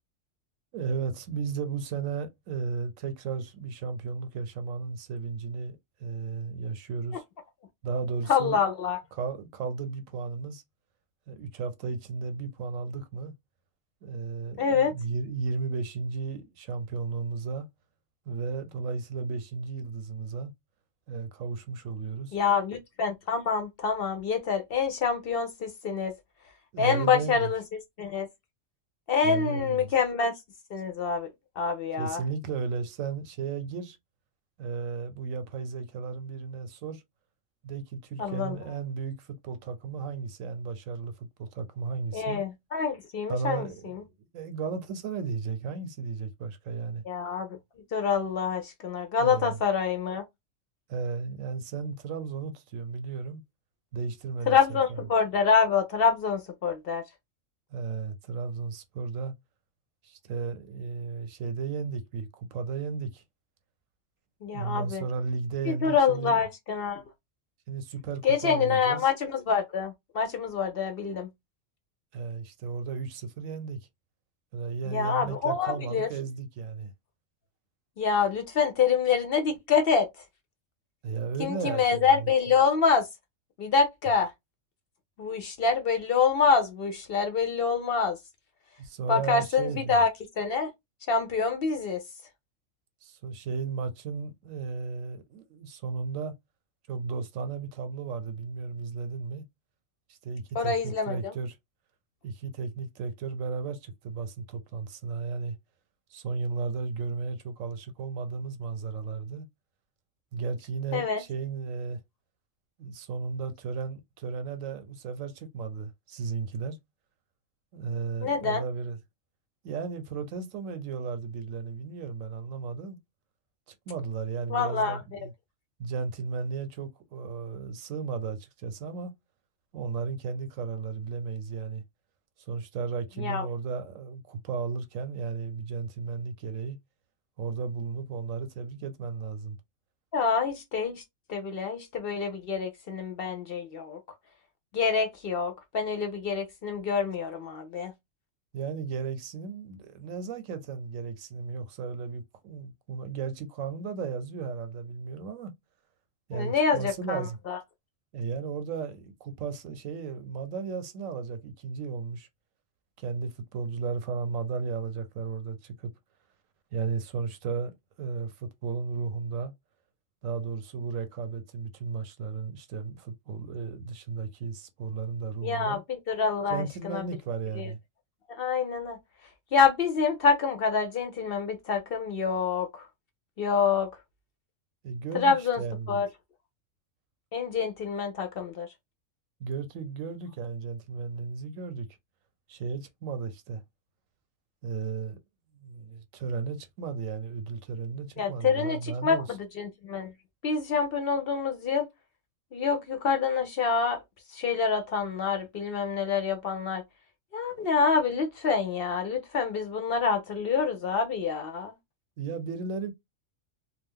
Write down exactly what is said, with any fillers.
Evet, biz de bu sene e, tekrar bir şampiyonluk yaşamanın sevincini e, yaşıyoruz. Daha Allah doğrusu Allah. kal- kaldı bir puanımız. E, Üç hafta içinde bir puan aldık mı e, Evet. yir- yirmi beşinci şampiyonluğumuza ve dolayısıyla beşinci yıldızımıza e, kavuşmuş oluyoruz. Ya lütfen tamam tamam yeter. En şampiyon sizsiniz. En Öyle başarılı öyledir. sizsiniz. En Öyle öyledir. mükemmel sizsiniz abi, abi ya. Kesinlikle öyle. Sen şeye gir, e, bu yapay zekaların birine sor. De ki Türkiye'nin Allah'ım. en büyük futbol takımı hangisi? En başarılı futbol takımı hangisi? Ee, hangisiymiş Sana hangisiyim? e, Galatasaray diyecek. Hangisi diyecek başka yani? Ya abi bir dur Allah aşkına. E, Galatasaray mı? e, Yani sen Trabzon'u tutuyorsun biliyorum. Değiştirme lütfen Trabzon. Trabzonspor der abi o. Trabzonspor der. E, Trabzonspor'da işte e, şeyde yendik, bir kupada yendik. Ya Ondan abi sonra ligde bir dur yendik. Allah Şimdi aşkına. şimdi Süper Kupa Geçen gün ha, oynayacağız. maçımız vardı. Maçımız vardı bildim. E, işte orada üç sıfır yendik. Böyle ye- Ya abi yenmekle kalmadık, olabilir. ezdik yani. Ya lütfen terimlerine dikkat et. Ya Kim kimi öyle ezer yani. belli olmaz. Bir dakika. Bu işler belli olmaz. Bu işler belli olmaz. Sonra Bakarsın şey bir dahaki sene şampiyon biziz. so- şeyin maçın e, sonunda çok dostane bir tablo vardı. Bilmiyorum izledin mi? İşte iki Orayı teknik izlemedim. direktör iki teknik direktör beraber çıktı basın toplantısına. Yani son yıllarda görmeye çok alışık olmadığımız manzaralardı. Gerçi yine Evet. şeyin e, sonunda tören törene de bu sefer çıkmadı sizinkiler. E, O Neden? da bir yani protesto mu ediyorlardı birilerini bilmiyorum ben anlamadım. Çıkmadılar yani biraz da Vallahi centilmenliğe çok e, sığmadı açıkçası ama onların kendi kararları bilemeyiz yani. Sonuçta rakibin ya orada e, kupa alırken yani bir centilmenlik gereği orada bulunup onları tebrik etmen lazım. ya hiç de hiç de bile hiç de böyle bir gereksinim bence yok. Gerek yok. Ben öyle bir gereksinim görmüyorum abi. Yani gereksinim nezaketen gereksinim yoksa öyle bir konu gerçi kanunda da yazıyor herhalde bilmiyorum ama yani Ne yazacak çıkması lazım. kanunda? E yani orada kupası şeyi madalyasını alacak ikinci olmuş. Kendi futbolcuları falan madalya alacaklar orada çıkıp. Yani sonuçta e, futbolun ruhunda daha doğrusu bu rekabetin bütün maçların işte futbol e, dışındaki sporların da ruhunda Ya bir dur Allah aşkına centilmenlik var yani. bitirir. Aynen öyle. Ya bizim takım kadar centilmen bir takım yok. Yok. E, gördük işte yani. Trabzonspor en centilmen takımdır. Gördük, gördük yani centilmenliğinizi gördük. Şeye çıkmadı işte. E, Törene çıkmadı yani ödül törenine Ya çıkmadı. terine Daha, daha ne çıkmak olsun? mıdır centilmenlik? Biz şampiyon olduğumuz yıl yok yukarıdan aşağı şeyler atanlar, bilmem neler yapanlar. Ya ne abi lütfen ya. Lütfen biz bunları hatırlıyoruz abi ya. Ya birileri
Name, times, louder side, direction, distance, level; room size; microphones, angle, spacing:
voice 1, 0.7-7.2 7.8-8.6 9.1-10.6 11.3-13.3 14.0-17.7 18.3-20.5 21.1-22.4 26.7-27.5 29.2-29.9 32.0-34.0 34.6-37.0 37.6-42.4 43.3-47.0 49.2-49.6 50.9-53.4 53.9-55.0 57.7-59.3 60.0-63.2 64.5-66.4 67.7-69.1 72.1-73.8 74.5-76.9 81.0-81.9 82.2-82.3 88.8-89.9 93.0-96.3 96.9-99.4 100.1-101.6 102.2-105.6 106.1-109.5 110.3-112.0 112.8-116.8 117.7-119.0 119.6-123.0 123.9-125.3 125.8-129.1 129.7-131.8 132.5-136.8 137.4-139.6 148.5-155.5 156.3-157.4 158.1-162.3 163.0-165.9 166.7-169.5 170.2-175.8 176.5-177.8 184.8-186.0 189.4-191.9 192.5-193.6 194.6-195.2 195.5-199.3 212.2-212.9, right 5 dB, 85° right, 1.0 m, -34 dB
voice 2, 8.3-9.0 14.6-14.9 22.3-26.1 26.8-27.6 28.0-28.3 29.1-30.3 30.7-31.3 31.6-32.2 38.2-38.5 42.1-44.0 47.1-47.5 47.9-50.2 54.5-57.0 64.4-65.0 65.7-67.0 68.2-71.3 74.9-76.1 78.0-80.1 81.4-83.1 83.6-84.3 85.2-88.2 89.1-90.1 90.4-90.7 91.1-92.0 100.5-101.3 110.9-111.2 118.2-118.6 124.5-125.0 133.2-133.4 140.1-141.0 141.3-144.0 144.7-147.9 156.3-157.2 157.5-157.6 175.4-177.0 177.6-177.7 178.3-179.0 179.5-182.9 183.4-183.9 185.1-185.6 185.9-186.1 187.3-188.7 198.2-200.1 200.4-201.9 202.5-204.0 204.3-206.8 207.3-211.7, left 5 dB, 60° left, 0.7 m, -26 dB
2.4 x 2.2 x 3.6 m
omnidirectional pair, 1.3 m